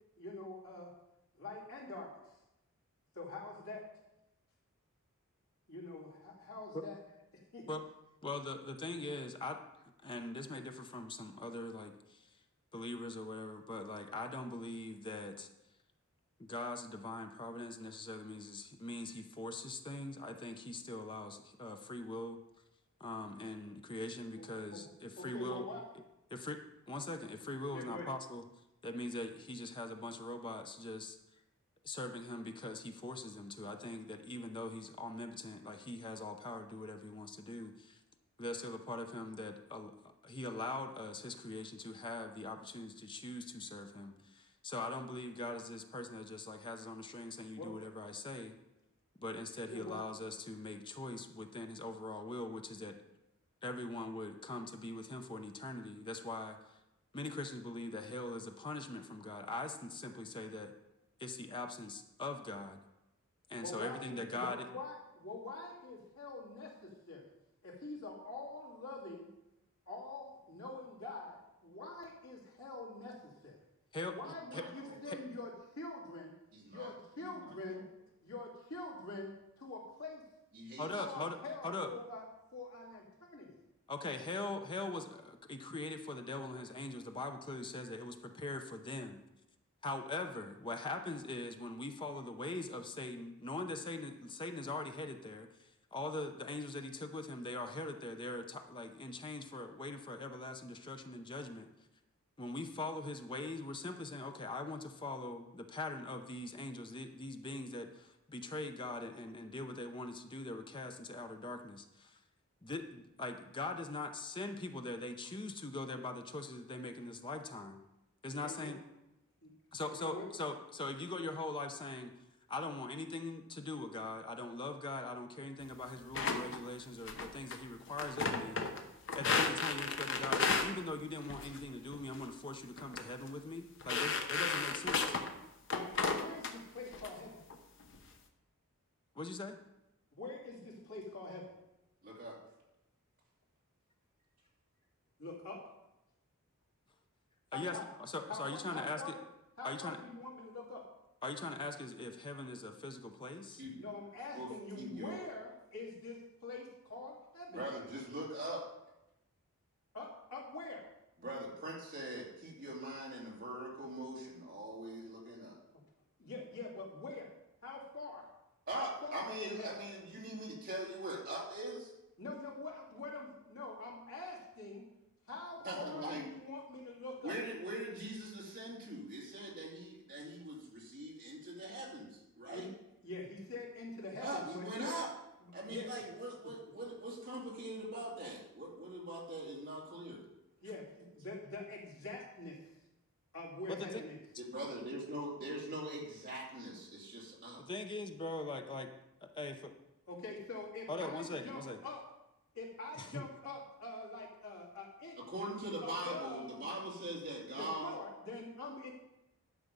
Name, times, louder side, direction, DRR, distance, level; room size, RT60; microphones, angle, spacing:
voice 1, 0.2-0.9 1.3-2.1 3.1-3.8 5.7-7.0 7.5-7.7 24.4-24.9 25.2-25.8 27.7-28.1 47.6-47.7 49.7-50.0 63.6-67.3 67.6-69.3 69.9-73.6 74.1-76.3 76.7-77.8 78.2-80.2 81.0-82.2 82.5-83.6 118.4-118.7 119.4-119.5 120.0-120.3 135.7-137.4 140.1-141.5 145.2-145.6 147.5-147.9 148.3-149.2 149.6-150.8 153.8-156.2 156.4-157.6 159.9-160.8 166.2-167.3 167.6-168.3 168.7-169.7 172.2-174.8 175.3-177.4 182.5-182.7 183.0-185.0 185.4-185.9 190.6-192.6 193.3-194.2 200.1-202.0 202.5-205.2 205.8-206.6 207.6-208.9, left 3 dB, 80° left, -4 dB, 2.9 m, -45 dB
voice 2, 8.2-9.6 10.0-12.3 12.7-15.5 16.4-22.4 23.0-25.7 25.9-26.0 26.3-26.6 26.9-28.4 28.8-31.2 31.8-38.0 38.4-39.9 40.2-48.5 49.2-53.0 53.6-56.8 57.1-60.7 61.2-62.8 63.5-64.6 73.9-74.1 74.5-74.6 75.1-75.2 80.8-81.4 81.6-81.9 83.9-89.2 89.8-101.7 102.4-112.2 112.6-117.8 118.2-118.8 119.7-122.1 122.5-128.6 129.1-135.2 139.2-139.6 147.5-149.1 149.6-150.0 151.2-153.6 193.7-194.0 197.6-198.9 199.2-199.7 200.9-201.8 203.0-203.2, left 2 dB, 20° left, 7 dB, 0.6 m, -42 dB
voice 3, 74.5-75.3 76.5-76.9 77.2-77.8 80.5-81.3 142.0-142.4 153.6-153.9 154.3-154.5 154.7-155.2 157.5-158.6 161.2-165.6 168.7-171.9 175.6-176.2 177.2-182.7 184.2-185.1 185.5-190.2 194.4-197.6 205.2-207.9, right 1 dB, 40° right, -3 dB, 2.8 m, -42 dB
sound 1, 126.1-126.6 127.1-127.6 127.9-128.8 129.1-130.7 131.3-131.6 131.9-132.2 132.8-133.0 133.3-133.4 133.8-135.3 135.7-136.5 136.9-137.1 137.5-138.0, left 4 dB, 55° left, 0.9 m, -34 dB
11.5 x 6.1 x 5.4 m, 0.91 s
head